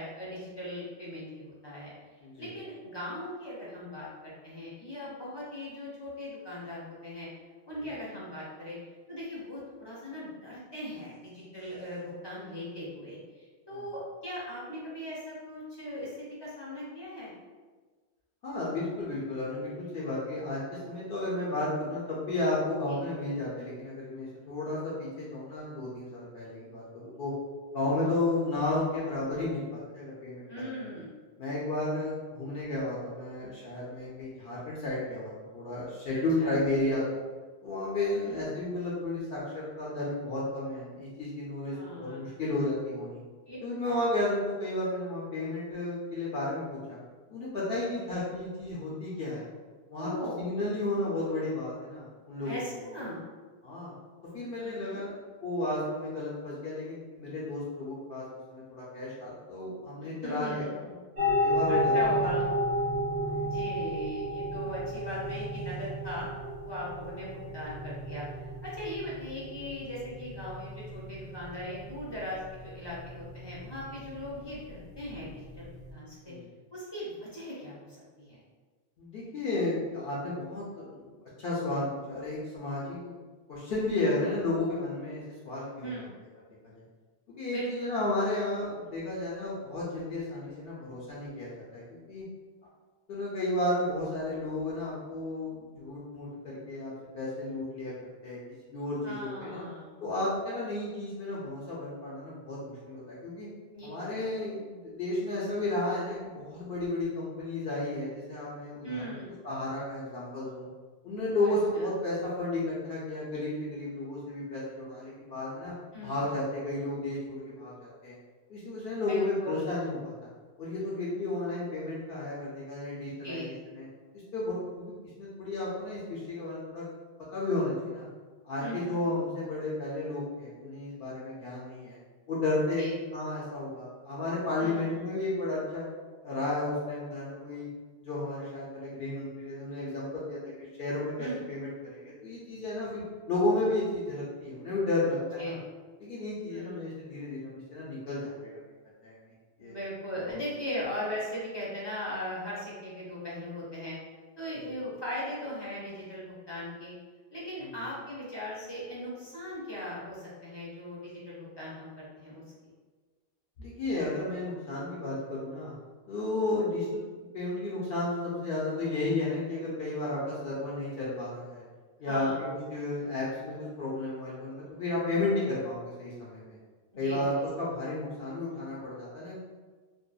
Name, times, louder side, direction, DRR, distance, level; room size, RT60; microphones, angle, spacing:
voice 1, 0.0-1.9 2.4-7.3 7.7-8.8 9.1-17.3 22.9-23.0 30.5-31.1 36.4-36.5 38.1-38.4 41.7-42.2 43.5-43.6 43.9-44.0 47.7-47.9 49.9-50.4 52.4-53.2 54.6-55.0 60.2-60.9 61.7-62.5 63.4-66.3 66.6-68.2 68.6-76.3 76.7-78.4 85.8-86.1 87.5-87.9 99.0-100.0 103.7-104.2 108.8-109.4 111.4-111.9 115.9-116.2 118.9-119.6 123.2-123.6 128.6-129.0 132.8-132.9 134.6-135.1 141.2-141.4 145.4-145.6 146.5-146.8 149.6-154.0 154.4-156.9 157.3-162.4 172.0-172.4 177.0-177.4, left 1 dB, 30° left, -7 dB, 0.6 m, -39 dB
voice 2, 18.4-27.3 27.7-30.8 31.4-37.2 37.6-43.2 43.6-47.0 47.3-49.4 49.9-50.1 50.4-52.6 53.6-53.9 54.3-55.1 55.4-58.2 58.5-60.6 61.4-61.9 63.3-63.4 76.3-76.4 79.0-81.1 81.4-83.2 83.5-86.1 86.6-86.8 87.4-92.2 93.1-97.9 98.2-98.4 98.7-99.6 100.0-103.5 103.8-110.7 111.0-115.7 116.0-118.1 118.5-120.1 120.6-123.4 123.7-123.9 124.3-124.9 125.2-126.9 127.3-128.1 128.4-132.0 132.3-132.8 133.1-135.9 136.2-137.7 138.0-140.4 140.8-143.0 143.3-145.6 146.0-148.3 149.0-149.2 149.6-149.8 150.3-150.4 157.6-157.7 163.6-165.7 166.1-171.6 172.0-176.6 177.0-179.4, left 2 dB, 70° left, -7 dB, 0.7 m, -33 dB
sound 1, 61.2-75.9, equal, 50° right, 0.7 m, -33 dB
2.6 x 2.2 x 2.2 m, 1.4 s
omnidirectional pair, 1.1 m